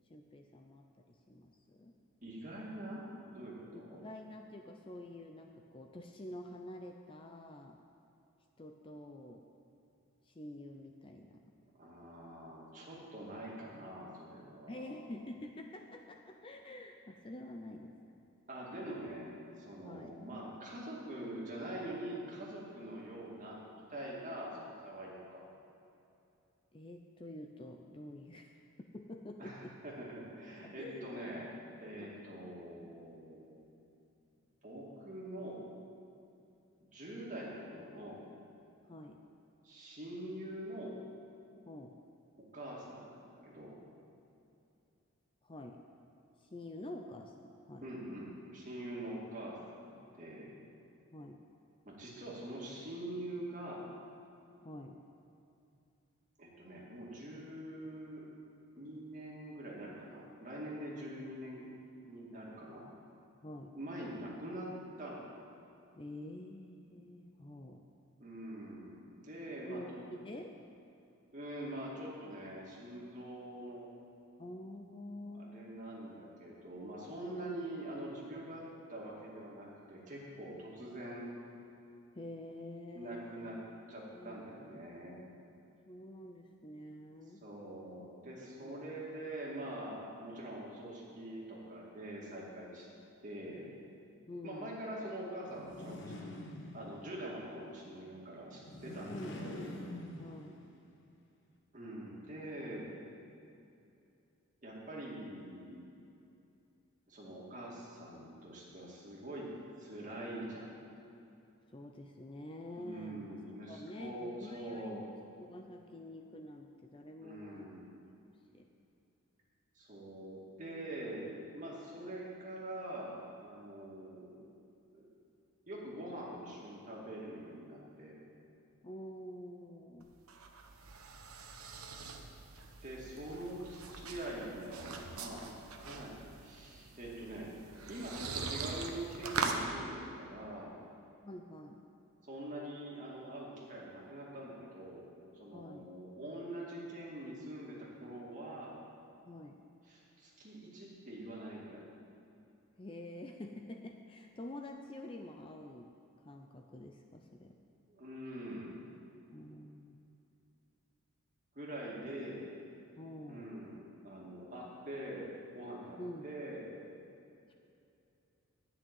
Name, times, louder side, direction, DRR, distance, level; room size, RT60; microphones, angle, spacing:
voice 1, 0.1-1.9 3.7-7.8 8.6-9.4 10.2-11.4 14.7-18.4 19.8-20.1 24.5-24.7 26.7-29.7 30.6-31.2 32.0-32.2 38.9-39.2 41.6-41.9 45.4-45.8 46.4-47.9 51.1-51.4 54.6-55.0 63.4-63.7 66.0-67.8 69.7-70.6 74.4-75.9 76.2-76.3 82.1-83.8 84.1-85.0 85.9-87.4 88.6-88.7 94.3-94.8 99.1-99.8 100.2-100.6 111.7-113.3 113.7-117.7 118.5-118.7 128.8-130.1 141.2-141.8 145.5-145.9 149.3-149.6 152.8-155.9 156.2-157.6 159.3-160.1 163.0-163.5 166.0-166.3, left 1 dB, 25° left, 4 dB, 0.5 m, -48 dB
voice 2, 2.2-4.0 11.7-15.1 18.5-23.6 23.9-25.4 29.4-31.5 31.8-33.6 34.6-35.6 36.8-38.2 39.6-40.9 42.5-43.7 47.8-50.5 51.8-53.9 56.4-58.2 58.7-61.7 62.1-62.8 63.7-65.2 68.2-70.0 71.3-73.9 75.4-78.6 78.9-81.3 82.9-83.6 83.9-85.2 87.4-92.9 93.2-93.7 94.4-96.1 96.7-99.6 101.7-102.9 104.6-105.8 107.1-109.5 109.8-110.7 112.8-115.0 117.2-117.9 119.7-124.5 124.9-125.1 125.7-128.2 132.8-137.5 137.9-140.8 142.2-145.1 145.4-148.8 149.9-151.8 157.9-158.8 161.5-162.5 163.3-166.7, right 1 dB, 35° right, -4 dB, 2.3 m, -44 dB
sound 1, 95.5-97.2 98.6-100.7, left 1 dB, 55° left, 1.2 m, -46 dB
sound 2, 130.0-139.6, right 4 dB, 85° right, 1.0 m, -42 dB
11.0 x 6.3 x 8.8 m, 2.7 s
head